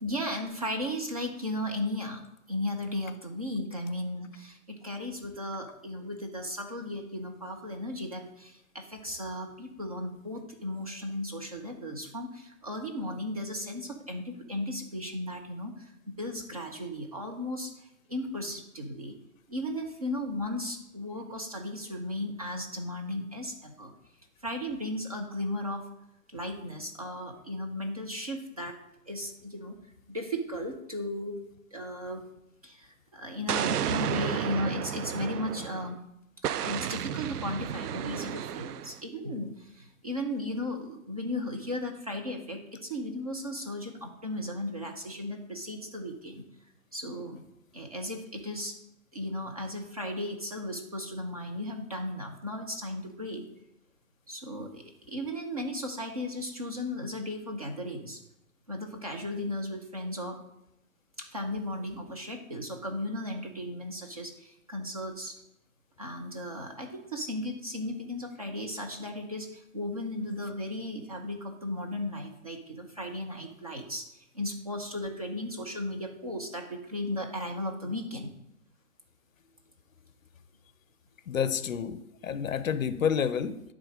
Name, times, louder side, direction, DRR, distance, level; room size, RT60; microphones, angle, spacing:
voice 1, 0.0-2.2 2.5-19.1 19.5-23.9 24.4-25.8 26.3-28.8 29.1-29.7 30.1-31.4 31.7-32.2 32.6-36.1 36.6-46.4 46.9-47.4 47.7-48.7 49.1-53.4 54.3-58.2 58.7-60.4 61.3-65.3 66.0-78.3, left 1 dB, 25° right, 2 dB, 0.5 m, -36 dB
Explosion, 33.5-35.9 36.4-39.0, right 9 dB, 85° right, 0.6 m, -32 dB
voice 2, 81.3-83.6, left 7 dB, 60° left, 14 dB, 0.7 m, -29 dB
10.5 x 3.8 x 6.2 m, 0.84 s
hypercardioid pair, 160°, 45 cm